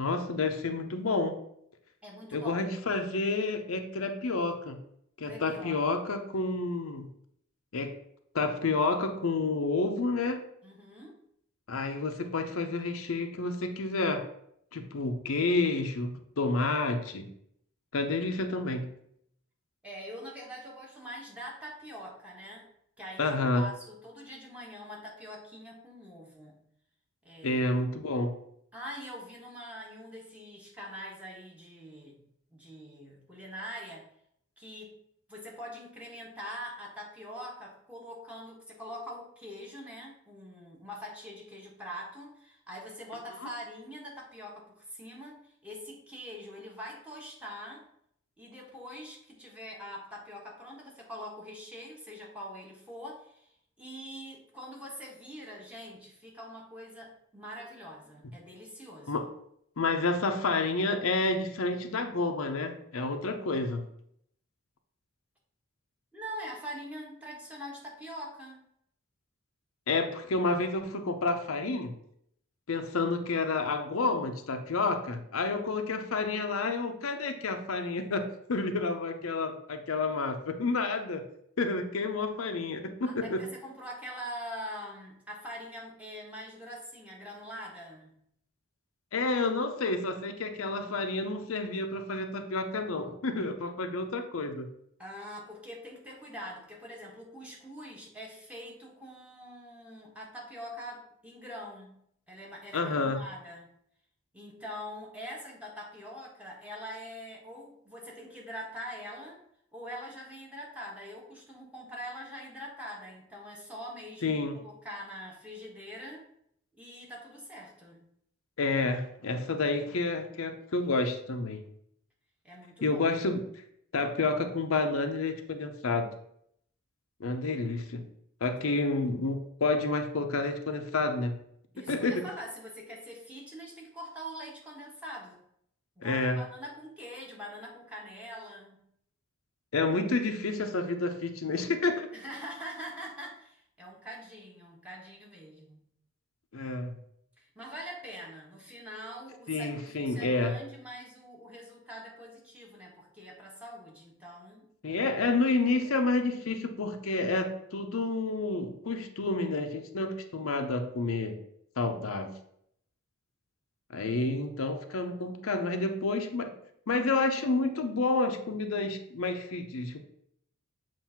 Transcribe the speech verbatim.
Nossa, deve ser muito bom. É muito Eu gosto de bom. fazer é crepioca, que é Crepioca. tapioca com é tapioca com ovo, né? Uhum. Aí você pode fazer o recheio que você quiser, tipo queijo, tomate. Tá delícia também. É, eu, na verdade, eu gosto mais da tapioca, né? Que aí eu Aham, faço todo dia de manhã uma tapioquinha com ovo. é muito bom. Ah, e eu vi numa, em um desses canais aí de, de culinária que você pode incrementar a tapioca colocando, você coloca o queijo, né? Um- uma fatia de queijo prato, aí você bota a farinha da tapioca por cima, esse queijo ele vai tostar e depois que tiver a tapioca pronta, você coloca o recheio, seja qual ele for, e quando você vira, gente, fica uma coisa maravilhosa. É delicioso. Ma- Mas essa farinha é diferente da goma, né? É outra coisa. Não, é a farinha tradicional de tapioca. É porque uma vez eu fui comprar farinha, pensando que era a goma de tapioca, aí eu coloquei a farinha lá e eu, cadê que a farinha virava aquela, aquela massa? Nada. Queimou a farinha. Ah, é porque você comprou aquela, a farinha é, mais grossinha, granulada. É, eu não sei, só sei que aquela farinha não servia para fazer tapioca, não. Para fazer outra coisa. Ah, porque tem que ter cuidado. Porque, por exemplo, o cuscuz é feito com a tapioca em grão. Ela é, ma- ela é Aham. granulada. Então, essa da tapioca, ela é, ou você tem que hidratar ela, ou ela já vem hidratada. Eu costumo comprar ela já hidratada. Então, é só mesmo Sim. colocar na frigideira e tá tudo certo. É, essa daí que é, que é que eu gosto também. É muito E eu bom. gosto tapioca com banana e leite condensado. É uma delícia. Só que não pode mais colocar leite condensado, né? Isso que eu ia falar. Se você quer ser fitness, tem que cortar o leite condensado. Bota É. banana com queijo, banana com canela. É muito difícil essa vida fitness. É um cadinho, um cadinho mesmo. É. Mas vale a pena. No final, o Sim, sacrifício sim, é grande, é. mas o, o resultado é positivo, né? Porque é para a saúde. Então, E É, é, no início é mais difícil porque é tudo um costume, né? A gente não é acostumado a comer saudável. Aí então fica complicado. Mas depois. Mas, mas eu acho muito bom as comidas mais fit.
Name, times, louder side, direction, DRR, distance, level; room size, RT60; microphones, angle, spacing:
voice 1, 0.0-1.4 2.3-4.8 5.2-7.1 7.7-7.9 8.3-10.4 11.7-14.3 14.7-17.3 17.9-18.9 23.2-23.6 27.4-28.4 59.1-59.3 59.8-63.8 69.9-71.9 72.7-81.3 81.6-83.4 89.1-94.7 102.7-103.2 114.2-114.5 118.6-121.6 122.8-123.4 123.9-126.1 127.2-128.0 128.4-131.3 131.9-132.2 136.0-136.4 139.7-142.1 146.5-147.0 149.5-150.5 154.8-161.4 161.8-162.3 163.9-166.5 166.9-170.0, left 3 dB, 85° left, 6 dB, 0.7 m, -29 dB
voice 2, 2.0-2.6 5.2-5.8 10.6-11.2 19.8-22.7 23.0-26.6 27.2-27.7 28.7-32.2 32.5-34.1 34.6-34.9 35.3-47.9 48.4-59.2 66.1-68.6 83.1-88.1 95.0-101.9 102.3-103.7 104.3-109.4 109.7-116.3 116.7-118.0 122.4-123.0 128.7-128.8 131.7-135.4 136.0-138.8 142.1-145.8 147.4-154.7, equal, 5° right, -2 dB, 1.3 m, -44 dB
7.3 x 2.6 x 5.7 m, 0.71 s
head